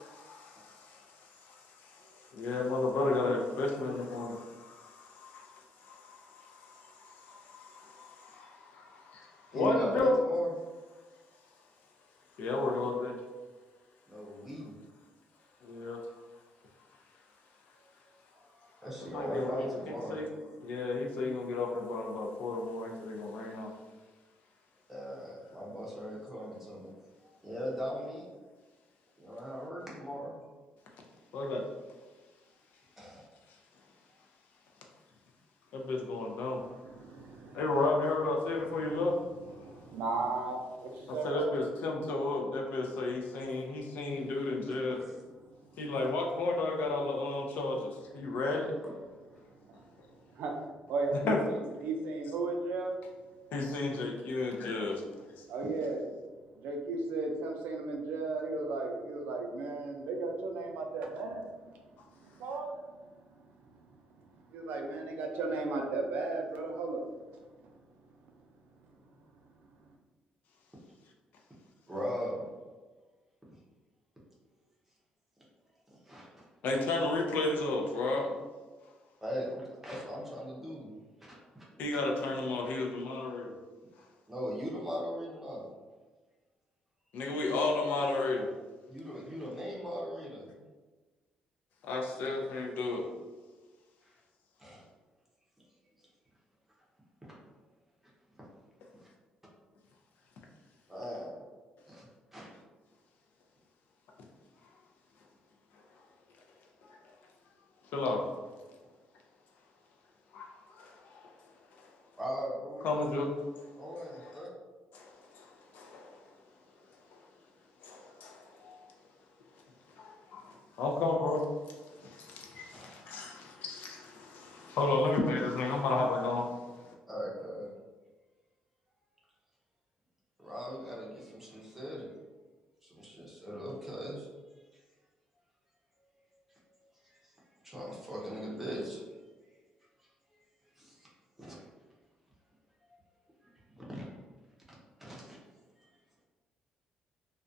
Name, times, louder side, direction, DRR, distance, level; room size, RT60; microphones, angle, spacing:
voice 1, 0.0-10.2 12.4-13.2 15.6-16.0 19.0-20.3 20.6-23.7 31.3-31.6 35.7-36.6 37.5-39.2 41.2-45.0 45.8-48.7 51.1-51.4 53.5-55.0 55.4-55.5 76.6-78.4 81.8-83.5 87.1-88.5 91.8-93.1 106.9-107.0 107.9-108.3 110.3-111.3 111.8-111.9 112.8-113.3 113.6-113.7 114.2-114.3 114.9-116.3 117.1-117.2 117.8-118.8 120.0-126.9, left 2 dB, 75° left, 1 dB, 0.4 m, -33 dB
voice 2, 9.5-10.5 14.1-14.7 15.9-16.0 17.7-18.1 18.4-20.2 24.9-26.9 27.2-28.3 29.2-30.4 33.0-33.2 43.7-43.9 44.7-45.1 48.8-48.9 71.9-72.4 75.9-76.4 79.2-81.6 84.3-85.7 88.9-90.5 94.6-94.8 98.9-99.1 100.9-101.4 101.9-102.1 102.3-102.5 112.2-113.1 113.8-114.5 122.7-123.0 127.1-127.7 130.4-132.1 132.8-134.3 137.0-137.1 137.6-139.0 139.4-139.5 140.8-141.1 141.4-141.7 142.9-143.0 143.8-144.2 145.0-145.4 145.8-145.9, equal, 10° right, -5 dB, 0.6 m, -39 dB
voice 3, 36.6-37.9 38.6-39.0 39.3-41.5 44.2-44.3 45.4-45.8 48.2-48.4 49.4-53.0 55.5-69.1 69.4-69.9, right 3 dB, 85° right, 2 dB, 0.4 m, -37 dB
2.4 x 2.2 x 2.5 m, 1.3 s
cardioid pair, 150°, 3 cm